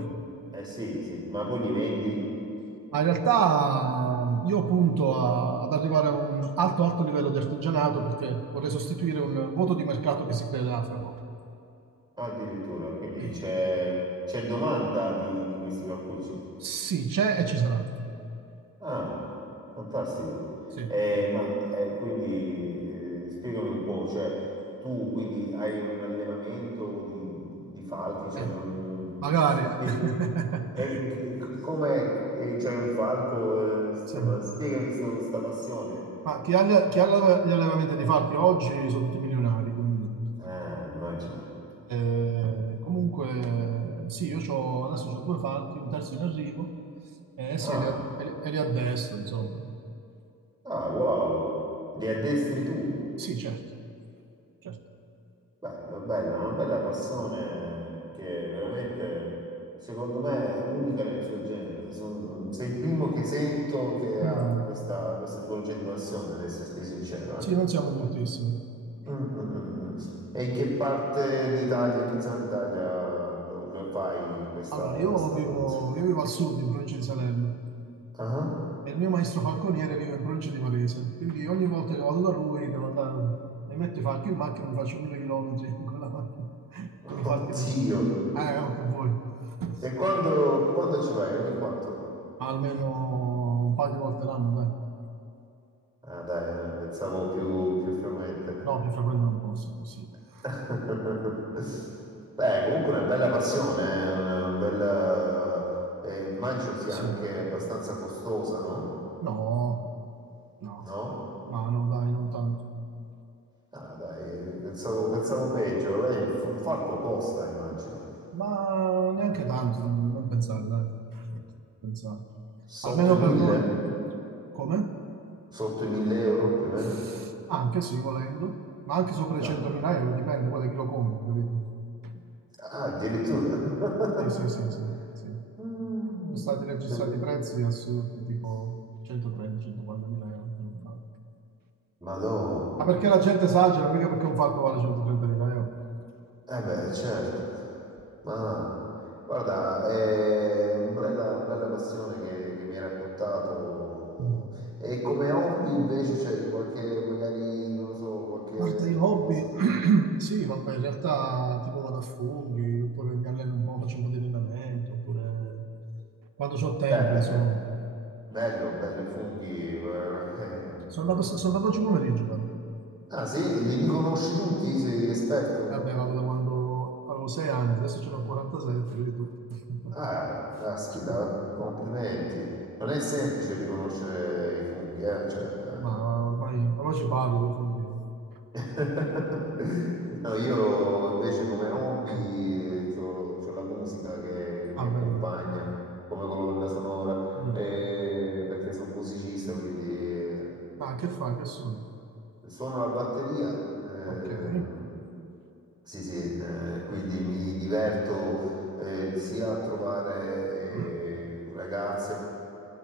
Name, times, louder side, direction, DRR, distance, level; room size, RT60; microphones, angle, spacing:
voice 1, 0.5-2.2 12.2-14.0 14.3-16.4 18.8-19.2 19.8-20.4 20.9-24.4 24.8-29.1 29.8-29.9 30.7-36.0 40.4-41.4 47.6-48.0 50.6-51.5 51.9-52.9 55.6-59.3 59.8-67.5 69.0-70.1 70.3-75.2 75.4-75.5 78.1-78.5 87.0-88.1 89.8-91.9 96.0-98.6 100.4-101.9 102.4-105.7 106.0-108.9 110.8-111.2 113.7-118.0 122.7-123.6 125.5-126.9 129.4-129.6 132.6-134.3 135.6-136.5 136.9-137.0 142.0-142.7 146.5-147.7 148.2-148.8 149.3-154.5 154.8-159.3 166.9-167.2 168.3-171.4 173.1-175.7 179.9-182.5 182.8-185.9 188.5-189.9 190.2-195.7 196.1-200.6 202.4-204.8 205.9-212.1, equal, 15° right, -3 dB, 6.0 m, -30 dB
voice 2, 2.9-11.2 13.2-13.4 16.6-17.9 20.8-20.9 28.4-28.5 29.2-31.0 34.1-34.4 36.3-40.6 41.9-46.7 47.4-49.7 53.2-53.6 54.6-54.8 64.2-64.7 67.4-68.6 74.7-77.6 78.9-83.4 83.7-87.7 88.3-89.2 89.6-89.8 92.4-94.8 98.6-100.2 106.9-107.2 109.2-109.8 110.6-110.9 111.5-112.7 118.3-121.4 121.8-122.3 122.8-123.7 124.5-125.0 127.0-128.6 128.9-131.7 132.0-132.2 134.2-135.4 136.3-138.8 139.1-141.0 142.8-145.7 154.2-154.4 158.6-165.6 166.4-167.6 170.9-172.5 175.7-180.0 181.1-181.2 185.8-188.0 192.1-192.3 194.8-195.3 197.4-197.6 200.8-201.9 204.1-204.7 210.7-211.0, right 6 dB, 85° right, 7 dB, 1.6 m, -28 dB
28.5 x 21.0 x 4.9 m, 2.7 s
wide cardioid pair, 175°, 32 cm